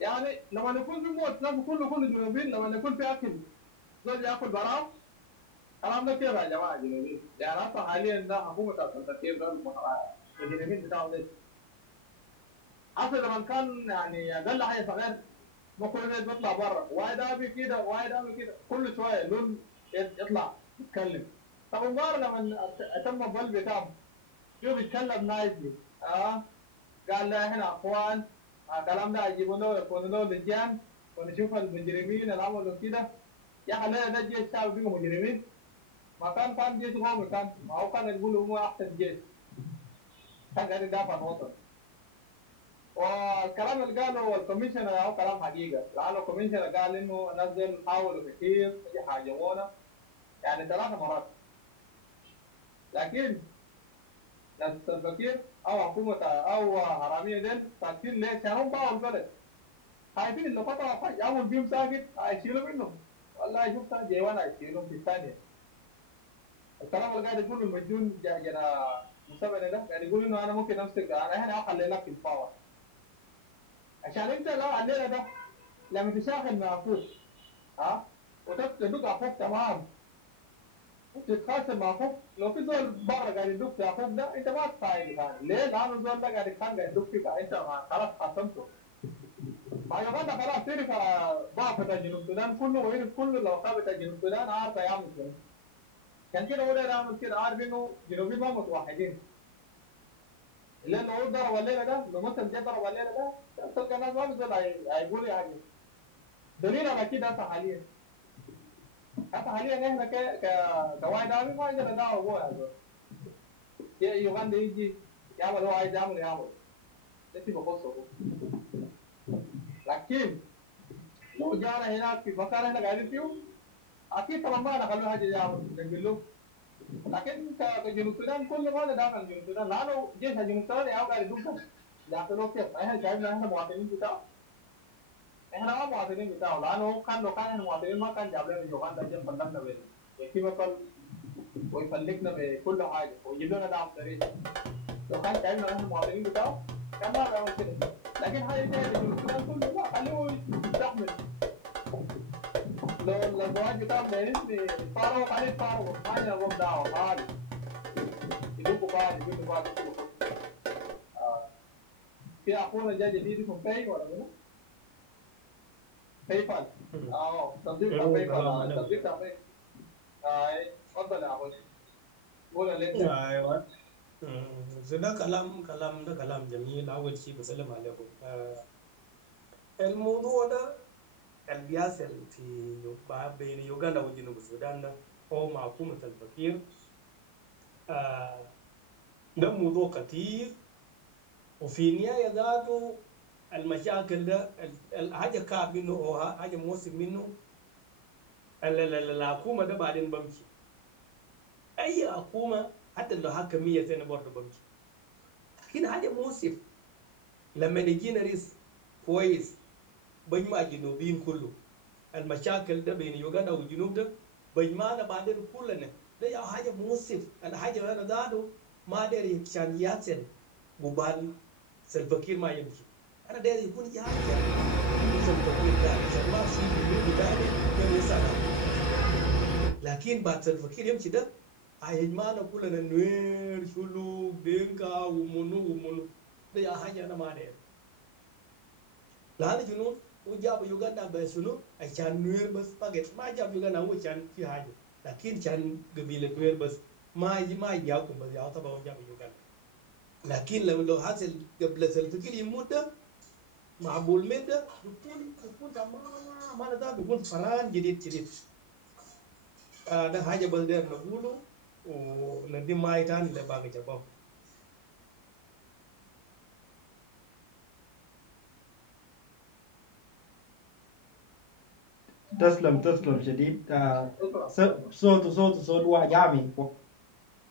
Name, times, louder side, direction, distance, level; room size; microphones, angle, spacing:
voice 1, 0.0-3.4 4.0-4.8 5.8-10.1 10.3-11.2 13.0-15.2 15.8-19.6 19.9-20.5 20.9-21.2 21.7-23.9 24.6-25.7 26.0-26.4 27.1-28.2 28.7-30.8 31.2-33.1 33.7-35.4 36.2-39.2 39.6-39.8 40.2-41.5 43.0-49.7 50.4-51.2 52.9-53.4 54.6-59.2 60.2-63.0 63.3-65.3 66.9-72.5 74.0-77.5 77.8-78.0 78.5-79.8 81.3-88.6 89.4-95.3 96.3-99.1 100.8-105.6 106.6-107.8 109.3-112.7 113.2-113.3 114.0-114.9 115.4-116.5 117.5-118.9 119.3-120.4 120.9-123.5 124.1-126.2 126.9-131.6 132.1-134.2 135.5-139.9 140.2-144.5 145.1-146.5 147.0-147.9 148.2-151.1 152.0-152.1 152.6-157.3 157.9-160.0 161.1-161.4 162.5-164.3 166.3-169.3 170.2-170.7 170.9-171.5 172.5-173.1 272.3-272.5 272.7-274.9, left 4 dB, 85° left, 0.6 m, -31 dB
sound 1, 144.0-160.9, right 4 dB, 65° right, 0.7 m, -36 dB
voice 2, 167.9-169.0 172.9-173.8 174.2-178.6 179.8-180.8 181.5-185.0 185.3-186.6 187.9-188.5 189.4-190.6 191.6-193.0 193.5-197.3 198.6-200.4 201.8-204.5 205.6-206.6 207.5-208.5 209.0-209.5 210.3-211.5 212.1-214.1 214.6-215.9 216.2-218.5 218.9-220.3 220.8-221.4 221.9-222.8 223.3-224.5 225.1-229.2 229.8-231.3 231.8-236.1 236.5-237.6 239.4-240.0 240.3-244.7 245.0-246.8 247.1-249.3 250.2-252.9 253.8-258.4 259.0-259.2 259.7-261.4 261.8-264.0, right 8 dB, 80° right, 1.3 m, -32 dB
sound 2, 224.0-229.7, right 2 dB, 40° left, 0.7 m, -27 dB
voice 3, 272.4-274.1 274.6-274.7 275.0-276.6, left 5 dB, 70° left, 1.0 m, -24 dB
3.6 x 2.1 x 2.5 m
omnidirectional pair, 2.1 m